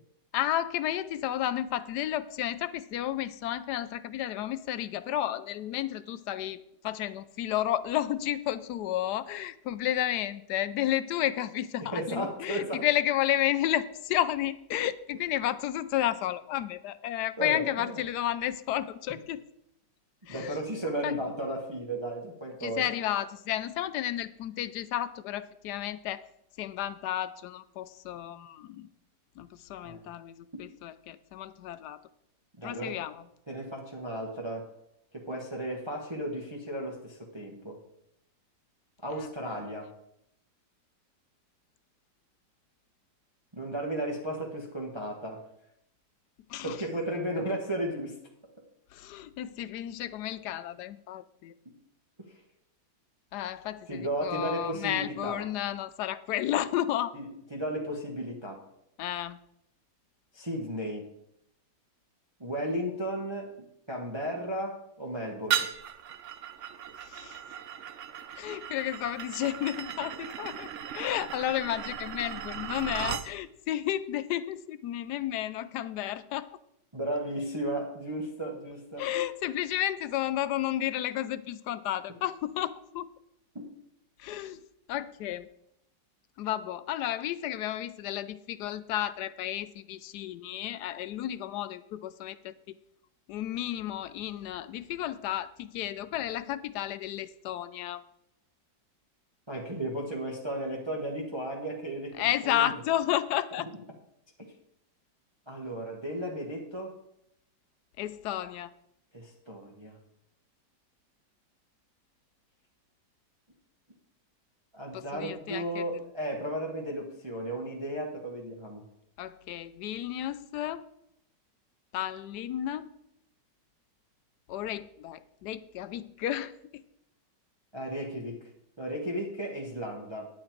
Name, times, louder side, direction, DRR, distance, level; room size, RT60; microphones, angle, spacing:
voice 1, 0.3-19.4 20.3-20.6 21.0-21.2 22.6-26.2 26.6-28.9 29.4-30.3 30.6-32.0 32.6-33.2 39.1-39.3 39.6-39.7 46.5-46.8 48.9-51.5 53.3-57.1 59.0-59.4 67.0-67.4 68.4-76.5 79.0-83.1 84.2-84.6 84.9-85.5 86.4-92.7 93.3-98.0 102.2-103.7 108.0-108.7 114.9-115.8 119.2-120.8 121.9-122.9 124.5-126.8, left 12 dB, 75° left, 15 dB, 1.1 m, -32 dB
voice 2, 11.8-12.8 17.4-18.0 20.3-22.8 29.8-30.0 32.6-33.0 33.5-34.6 35.1-37.8 39.0-39.9 43.5-45.4 46.6-48.2 53.9-55.4 57.1-58.6 60.3-61.1 62.4-65.7 76.9-79.1 83.5-83.7 99.5-102.7 105.5-106.9 109.1-110.0 114.7-118.8 127.7-128.4 128.8-130.3, right 1 dB, 20° right, 0 dB, 1.0 m, -34 dB
sound 1, 65.5-73.3, right 9 dB, 60° right, 0.8 m, -36 dB
9.6 x 8.8 x 4.5 m, 0.78 s
omnidirectional pair, 1.9 m